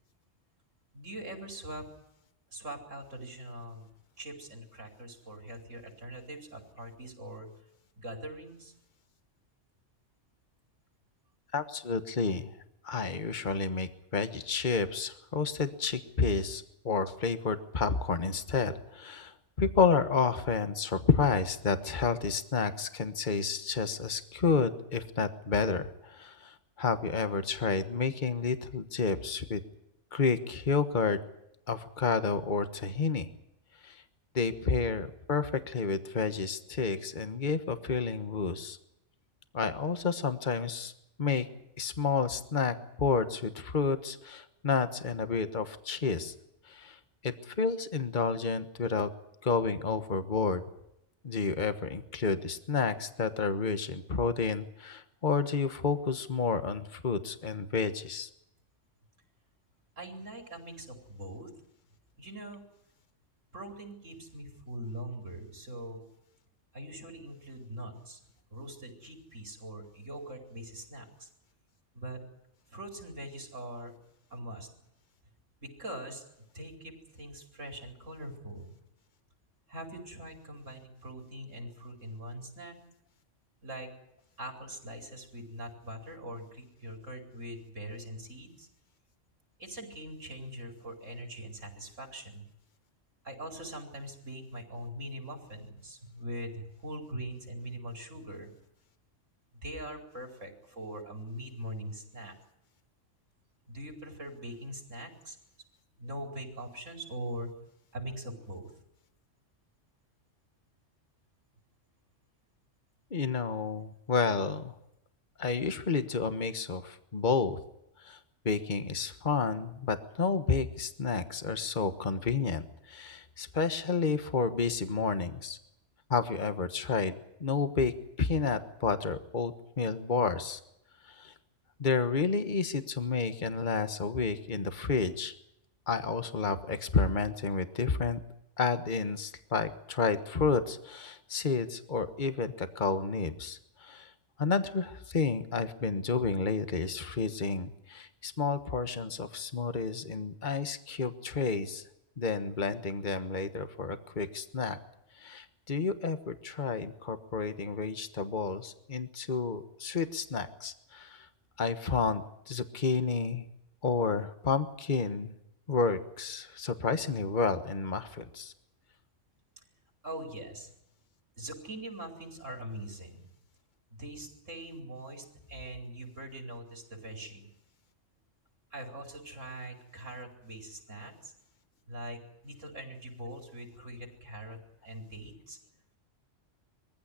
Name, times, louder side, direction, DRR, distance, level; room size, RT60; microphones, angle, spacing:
voice 1, 0.9-1.9 2.5-3.9 4.2-7.5 8.0-8.7 60.0-61.5 62.2-62.6 63.5-66.0 66.7-68.2 68.5-71.3 71.9-72.2 72.7-73.9 74.3-74.7 75.6-76.2 76.5-78.7 79.7-82.7 83.6-83.9 84.4-88.7 89.6-92.4 93.2-98.5 99.6-102.3 103.7-105.4 106.0-107.5 107.9-108.7 170.0-170.7 171.4-173.3 173.9-177.5 178.7-181.3 181.9-184.6 184.8-185.6, right 1 dB, 80° right, 3 dB, 5.0 m, -42 dB
voice 2, 11.5-12.5 12.8-29.6 30.1-31.2 31.7-33.3 33.8-34.0 34.3-38.8 39.5-40.9 41.2-41.5 41.8-46.3 46.7-49.1 49.4-50.6 51.2-58.3 113.1-114.7 115.4-117.6 118.0-118.2 118.4-125.6 126.1-130.6 131.1-131.3 131.8-135.3 135.9-138.2 138.6-144.1 144.4-151.8 152.2-154.8 155.2-161.3 161.6-163.4 163.8-165.3 165.7-168.5, left 5 dB, 40° left, 10 dB, 1.4 m, -30 dB
22.5 x 15.5 x 10.0 m, 0.81 s
omnidirectional pair, 1.3 m